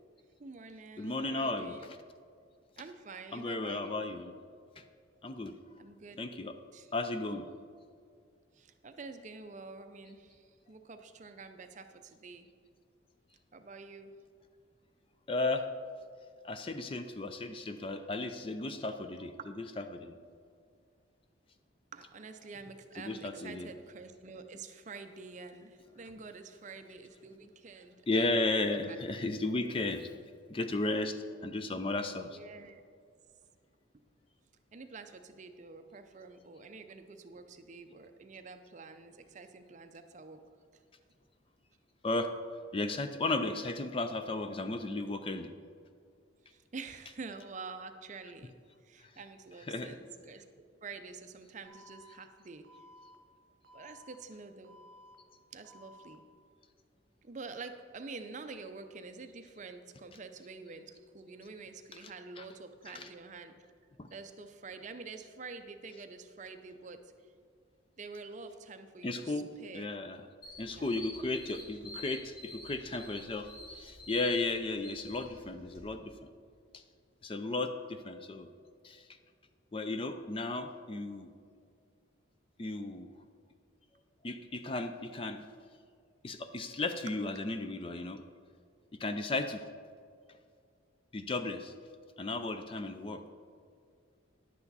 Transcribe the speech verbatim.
Good morning. Good morning. How are you? I'm fine. I'm very well. How about you? I'm good. I'm good. Thank you. How's it going? Everything's going well. I mean, woke up stronger and better for today. How about you? Uh, I say the same too. I say the same too. At least it's a good start for the day. It's a good start for the day. Honestly, I'm ex- It's a good I'm start to the day. excited because you know it's Friday and thank God it's Friday. It's the weekend. Yeah, I can it's the weekend. Get to rest and do some other stuff. Yes. Any plans for today though, apart from oh I know you're gonna go to work today, but any other plans, exciting plans after work? Uh, the excite one of the exciting plans after work is I'm going to leave work early. Wow, actually, that makes a lot of sense because Friday, so sometimes it's just half day. But that's good to know though. That's lovely. But like, I mean, now that you're working, is it different compared to when you were in school? You know, when you were in school, you had lots of plans in your hand. There's no Friday. I mean, there's Friday. Thank God it's Friday, but there were a lot of time for In you to school, spare. yeah. In school, you could create your, you could create, you could create time for yourself. Yeah, yeah, yeah, yeah. It's a lot different. It's a lot different. It's a lot different. So, well, you know, now you you you you can you can it's it's left to you as an individual. You know, you can decide to be jobless and have all the time in the world.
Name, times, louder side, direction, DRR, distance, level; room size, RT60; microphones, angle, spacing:
voice 1, 0.4-1.9 2.8-4.0 5.8-6.9 8.5-12.5 13.5-14.1 19.2-19.5 21.9-28.3 28.9-29.0 32.2-32.8 34.7-40.4 40.7-40.8 46.5-48.5 48.8-50.4 50.8-52.6 53.7-54.8 55.5-56.2 57.2-63.5 64.1-67.0 68.0-69.9 70.7-70.9 80.0-80.3, right 4 dB, 40° right, 8 dB, 0.5 m, -48 dB
voice 2, 1.0-1.7 3.3-4.3 4.8-4.9 5.2-5.5 6.2-6.6 6.9-7.4 15.3-15.7 16.4-19.3 19.6-20.2 23.0-23.7 28.1-30.1 30.5-31.2 31.4-32.4 42.0-42.3 42.7-45.5 49.7-50.0 62.0-62.1 62.4-62.5 62.9-63.1 64.0-64.1 69.0-69.5 69.7-70.2 70.6-76.2 76.7-76.8 77.2-78.5 78.8-79.1 79.7-81.3 82.6-83.1 84.2-85.4 86.2-88.2 89.0-89.6 91.1-91.7 92.2-93.2, left 2 dB, 25° left, 8 dB, 0.4 m, -34 dB
Alarm, 51.6-52.1 52.6-53.1 53.6-54.1 54.6-55.1 55.6-56.1, left 1 dB, 70° right, 0.9 m, -56 dB
sound 1, 70.4-75.8, left 1 dB, 45° left, 1.9 m, -49 dB
10.5 x 8.3 x 4.1 m, 2.2 s
head